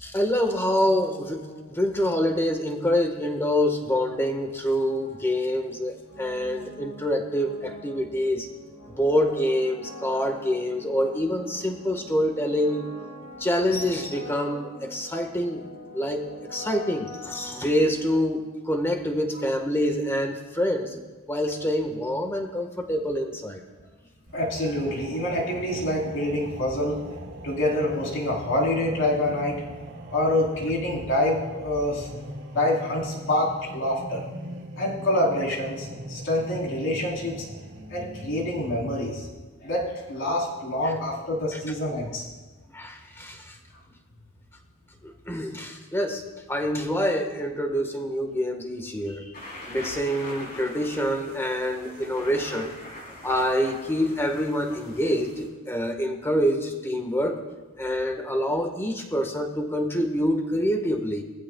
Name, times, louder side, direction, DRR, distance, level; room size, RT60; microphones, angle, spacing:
voice 1, 0.0-1.4 1.7-8.5 9.0-12.9 13.4-15.7 15.9-21.0 21.3-23.7 40.8-40.9 42.7-43.6 45.0-49.3 49.7-52.7 53.2-57.4 57.8-61.2, equal, 10° left, 4 dB, 1.5 m, -26 dB
sound 1, 0.8-18.4, left 2 dB, 80° left, 4.2 m, -45 dB
voice 2, 24.3-27.0 27.4-29.6 30.1-32.1 32.5-34.2 34.8-37.5 37.9-39.3 39.6-42.3 49.1-49.2, left 1 dB, 60° left, -3 dB, 3.9 m, -26 dB
sound 2, 24.3-39.3, equal, 60° right, 2.1 m, -40 dB
sound 3, 49.3-55.5, left 1 dB, 45° left, 3.7 m, -42 dB
22.5 x 15.0 x 2.4 m, 1.3 s
head